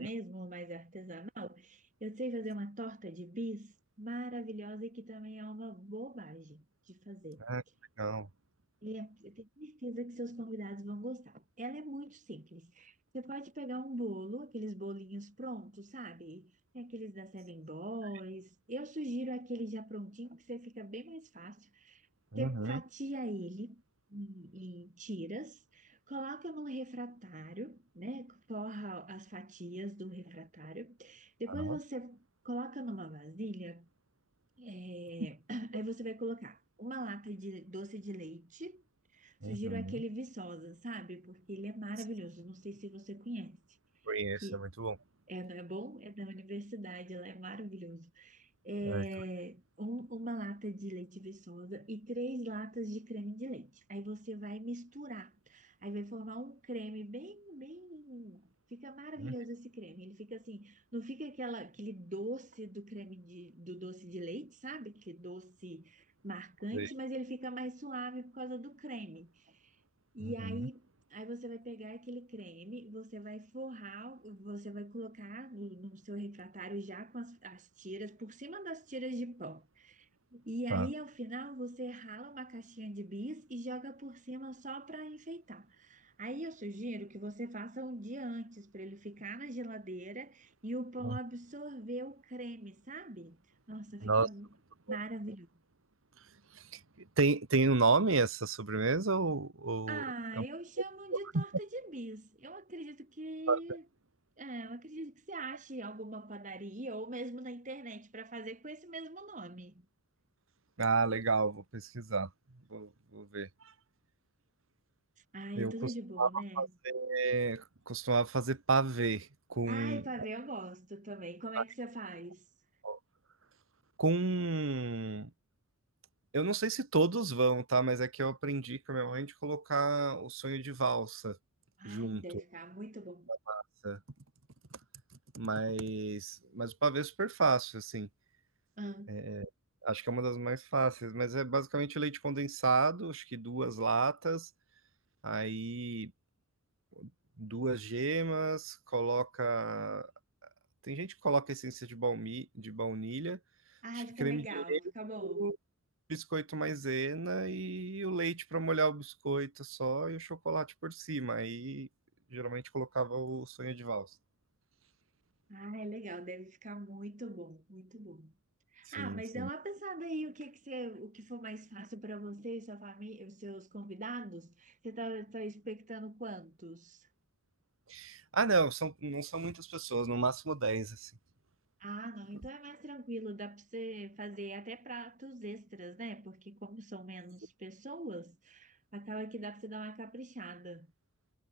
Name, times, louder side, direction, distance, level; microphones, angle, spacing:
voice 1, 0.0-7.4 8.8-22.0 22.4-23.8 24.1-32.2 32.4-33.9 34.6-38.8 39.1-43.6 44.4-44.6 45.3-69.6 70.1-80.1 80.3-93.4 93.7-94.5 94.9-95.5 99.9-103.8 104.4-109.9 115.3-116.7 119.7-122.4 131.8-133.3 138.8-139.2 153.8-155.5 165.5-168.3 168.7-177.0 181.8-190.9, right 1 dB, 35° right, 2.5 m, -42 dB
voice 2, 8.0-8.3 22.3-22.8 31.5-31.8 39.4-39.9 44.1-45.0 48.8-49.0 59.2-59.3 66.7-66.9 70.2-70.6 80.7-80.9 91.0-91.2 94.0-94.3 94.9-95.0 96.5-96.8 97.2-100.0 100.4-100.5 101.3-101.4 103.5-103.6 110.8-112.3 112.7-113.5 115.6-116.3 116.6-120.0 121.5-121.6 122.8-123.0 124.0-125.3 126.3-131.4 131.8-132.4 133.3-134.0 135.3-138.1 139.1-139.5 139.8-144.5 145.2-146.1 147.0-147.1 147.4-150.1 150.9-153.4 153.9-154.8 155.2-155.6 156.1-161.9 162.3-164.1 169.0-169.5 177.9-181.1, right 3 dB, 90° right, 1.5 m, -32 dB
head